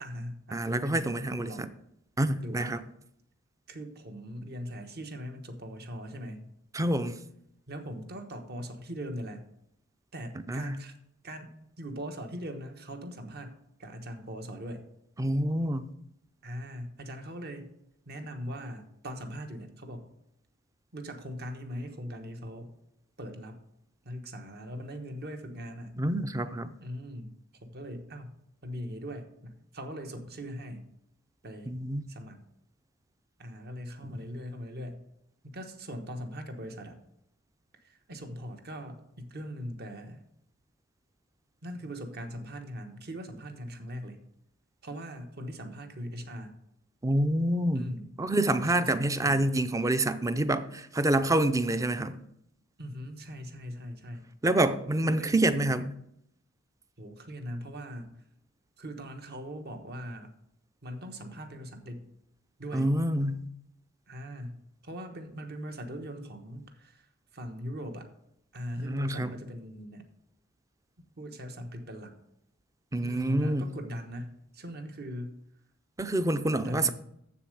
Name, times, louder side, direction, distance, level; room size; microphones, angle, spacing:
voice 1, 0.0-1.7 2.4-2.9 3.7-6.5 7.7-9.4 10.1-10.9 11.2-11.5 11.8-14.9 16.4-17.7 18.0-20.1 20.9-22.7 23.2-23.6 24.0-26.0 26.8-30.9 31.4-31.8 32.1-32.4 33.4-35.0 35.4-37.0 37.8-40.2 41.6-44.2 44.8-46.5 47.7-48.1 48.6-49.5 52.8-54.3 55.0-55.4 57.0-58.2 58.8-60.3 60.8-62.1 62.6-62.9 64.1-68.1 68.5-70.0 71.2-72.1 73.0-75.4 76.6-76.9, equal, 50° right, 1.1 m, -40 dB
voice 2, 0.5-1.7 2.2-2.8 6.7-7.2 10.5-10.8 15.2-15.9 26.0-26.7 31.7-32.1 34.0-34.2 47.0-47.9 48.2-52.2 54.4-55.9 62.7-63.4 68.8-69.3 72.9-73.7 76.0-76.9, right 1 dB, 15° right, 0.5 m, -27 dB
7.5 x 6.9 x 6.3 m
head